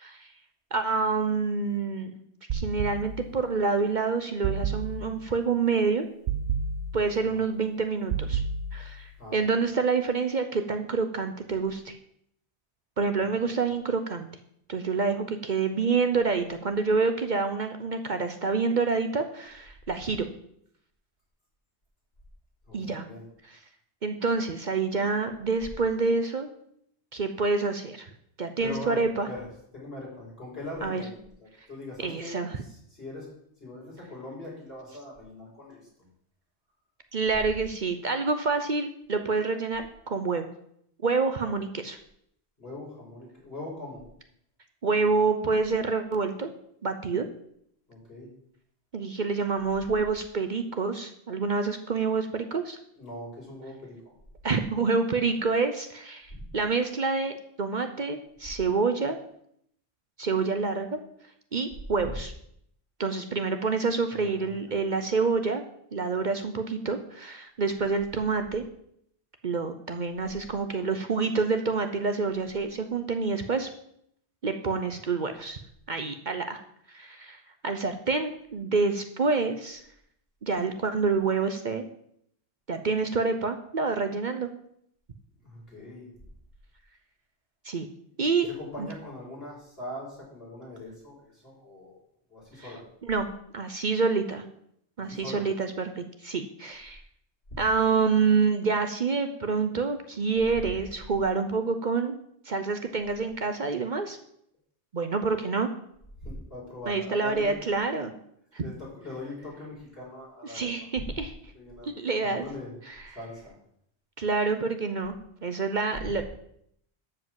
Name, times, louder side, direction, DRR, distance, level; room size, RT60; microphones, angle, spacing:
voice 1, 0.0-0.3 0.7-2.1 2.5-6.1 6.9-8.4 8.7-12.0 13.0-14.3 14.7-20.3 22.7-23.1 23.4-23.6 24.0-26.5 27.1-28.1 28.4-29.3 30.8-31.0 32.0-32.6 37.1-40.5 41.0-42.0 44.8-46.5 46.8-47.3 48.9-52.8 54.4-57.3 57.6-59.2 60.2-61.0 61.5-62.3 63.0-65.6 65.9-68.6 69.4-73.7 74.4-75.6 75.9-76.6 76.9-79.8 80.4-81.8 82.7-84.5 87.6-87.9 88.2-88.5 88.8-88.9 92.6-92.7 93.0-94.4 95.0-97.0 97.6-102.2 102.4-104.2 104.9-105.7 106.9-108.1 108.5-108.6 110.4-111.3 111.8-112.4 112.9-113.2 114.2-115.1 115.4-116.2, right 4 dB, 45° right, 7 dB, 0.9 m, -27 dB
sound 1, 2.5-3.5 4.4-5.3 6.3-7.3 8.1-9.2, right 6 dB, 85° right, 1.1 m, -31 dB
voice 2, 7.2-7.5 9.2-9.6 13.2-13.7 22.7-23.3 28.6-33.3 33.6-35.8 42.6-44.0 47.9-48.3 52.9-54.0 62.0-62.1 64.1-64.7 85.4-86.1 88.4-92.0 92.3-92.8 95.1-95.5 106.2-107.5 108.6-111.1 111.5-111.9 112.2-112.7 113.1-113.5 114.5-114.6, left 1 dB, 60° left, -6 dB, 6.3 m, -41 dB
13.0 x 5.0 x 7.8 m, 0.71 s
omnidirectional pair, 1.1 m